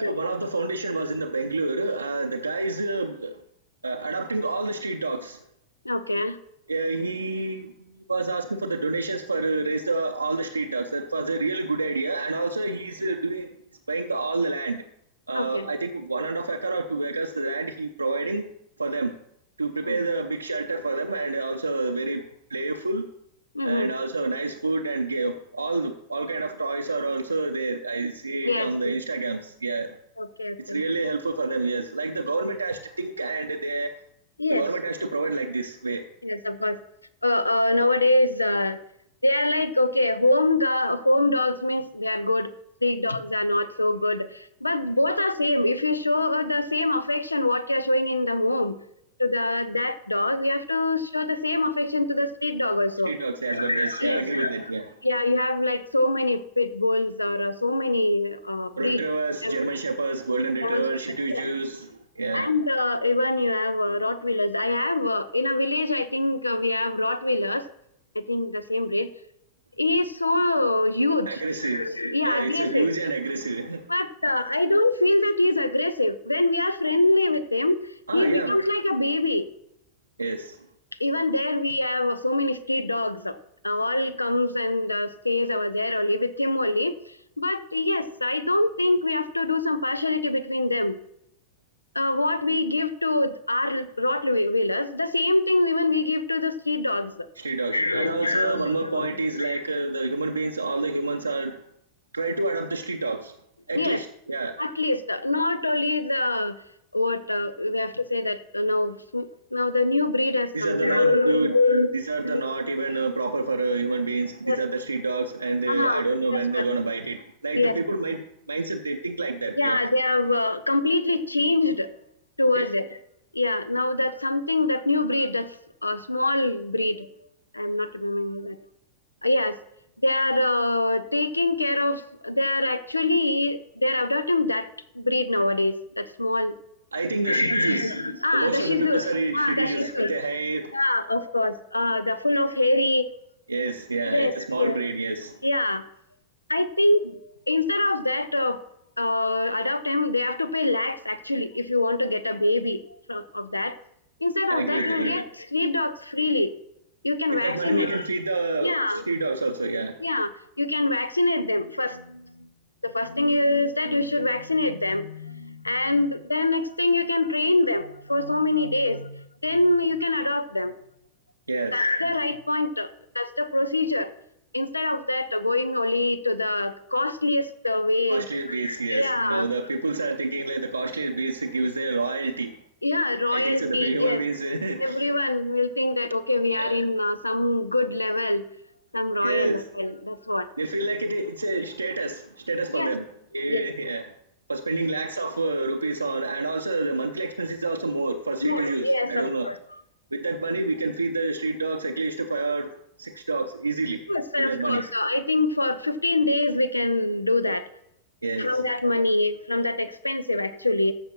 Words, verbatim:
One of the foundation was in the Bangalore. Uh, the guy is uh, uh, adopting all the street dogs. Okay. Uh, he was asking for the donations for uh, raise the, all the street dogs. That was a really good idea. And also he's uh, buying the, all the land. Uh, okay. I think one and a half acre or two acres the land he providing for them to prepare the big shelter for them, and also very playful. Mm-hmm. And also nice food and give all all kind of toys are also there. I see it yeah. on the Instagrams. Yeah. Okay. It's really helpful for them. Yes. Like the government has to think and they yes. the government has to provide like this way. Yes, of course. Uh, uh, nowadays uh, they are like okay, home the home dogs means they are good. Street dogs are not so good. But both are same. If you show the same affection what you are showing in the home to the that dog, you have to show the same affection to the street dog also. Street dogs as well. Yes, yeah. Yeah, you have like so many pit bulls or so many uh, retrievers, German shepherds, golden retrievers, shih tzus. Yeah. And uh, even you have uh, Rottweilers. I have uh, in a village. I think uh, we have Rottweilers. I think the same breed. He is so huge. Aggressive. Yeah, yeah aggressive. It's huge and aggressive. But uh, I don't feel that he is aggressive. When we are friendly with him, he ah, yeah. becomes like a baby. Yes. Even there we have so many street dogs. Uh, all comes and uh, stays over there only with him only. But yes, I don't think we have to do some partiality between them. Uh, what we give to our Rottweilers, the same thing even we give to the street dogs. Street dogs. And also one more point is like uh, the human beings, all the humans are trying to adopt the street dogs. At yes, least. Yeah. At least. Not only the what uh, we have to say that uh, now now the new breed has these are the not good, these are the not even uh, proper for uh, human beings, these are the street dogs and they, uh-huh. I don't know when they're going to bite it. Like yes. the people mind, mindset they think like that. Yeah, yeah. they have uh, completely changed towards yes. it. Yeah, now that's something, that new breed, that's a small breed, I'm not remembering that. Uh, yes, they are uh, taking care of, they are actually, they are adopting that breed nowadays, that small. I think the shih tzus. Ah, the shih tzus. Ah, the shih tzus. Yeah, of course. Uh, the full of hairy. Yes, yeah, yes. It's a small breed, yes. Yeah. I think instead of that, uh, uh, adopt them, they have to pay lakhs actually if you want to get a baby from of that. Instead of I that, you get street dogs freely. You can vaccinate. You can feed the yeah. street dogs also, yeah. Yeah, you can vaccinate them first. The first thing is that you should vaccinate them. And then next thing you can train them for so many days. Then you can adopt them. Yes. That's the right point. That's the procedure. Instead of that, going only to the costliest uh, way. Costliest ways, yes. Yeah. Now the people are thinking like the costliest ways gives their royalty. Yeah, royalty. So yes. Everyone will think that okay, we are in uh, some good level, some royal yes. level. That's what. They feel like it, it's a status, status for yes. them. Yes. Yeah. For spending lakhs of uh, rupees on, and also the monthly expenses is also more for street use. Yes, I don't know. With that money, we can feed the street dogs at least five or six dogs easily. Yes, of course. I think for fifteen days we can do that. Yes. From that money, from that expensive actually.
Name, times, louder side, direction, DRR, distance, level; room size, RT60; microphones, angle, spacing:
voice 1, 0.0-3.4 3.8-5.5 6.7-13.5 13.9-14.8 15.3-18.5 18.8-19.1 19.6-22.2 22.5-23.0 23.6-29.9 30.6-33.9 34.5-36.0 53.0-54.8 58.8-62.5 71.3-71.9 72.2-73.9 78.1-78.6 80.2-80.7 97.4-101.6 102.1-103.4 103.7-104.6 110.5-111.5 111.9-119.8 136.9-137.9 138.3-140.7 143.5-145.4 154.5-155.2 157.3-160.0 171.5-171.9 178.1-182.6 183.3-185.1 186.5-186.8 189.2-189.6 190.6-193.1 193.3-194.0 194.5-199.5 200.1-202.7 203.0-204.0 204.4-204.8 208.2-208.6, right 3 dB, 80° right, 2 dB, 0.6 m, -28 dB
voice 2, 5.8-6.4 15.3-15.7 19.8-20.0 23.5-23.9 28.4-29.0 30.2-30.8 34.4-34.7 36.2-36.8 37.2-38.8 39.2-42.5 42.8-48.8 49.2-53.1 53.5-54.5 55.0-59.0 59.4-59.7 60.6-60.8 61.3-61.4 62.3-67.7 68.1-69.1 69.8-73.0 73.9-77.8 78.1-79.5 81.0-83.4 83.6-91.0 91.9-97.3 97.7-99.1 99.4-99.6 103.7-104.0 104.6-106.6 106.9-112.4 114.5-114.6 115.7-116.0 116.5-116.7 117.5-117.8 119.6-121.9 122.4-122.9 123.3-127.1 127.5-128.6 129.2-129.6 130.0-134.7 134.9-136.5 137.3-140.1 140.7-143.1 144.0-144.8 145.4-145.8 146.5-147.2 147.5-148.6 149.0-152.8 153.1-153.8 154.2-156.5 157.0-158.1 158.6-159.0 160.0-160.3 160.6-162.5 162.8-170.7 171.7-172.9 173.1-174.1 174.5-178.3 178.6-179.5 182.8-184.2 184.8-188.5 188.9-190.5 192.7-192.9 193.5-193.6 198.4-199.6 204.1-207.7 208.4-210.9, left 2 dB, 85° left, 15 dB, 0.6 m, -24 dB
14.0 x 5.9 x 4.2 m, 0.76 s
figure-of-eight pair, 90°, 0 cm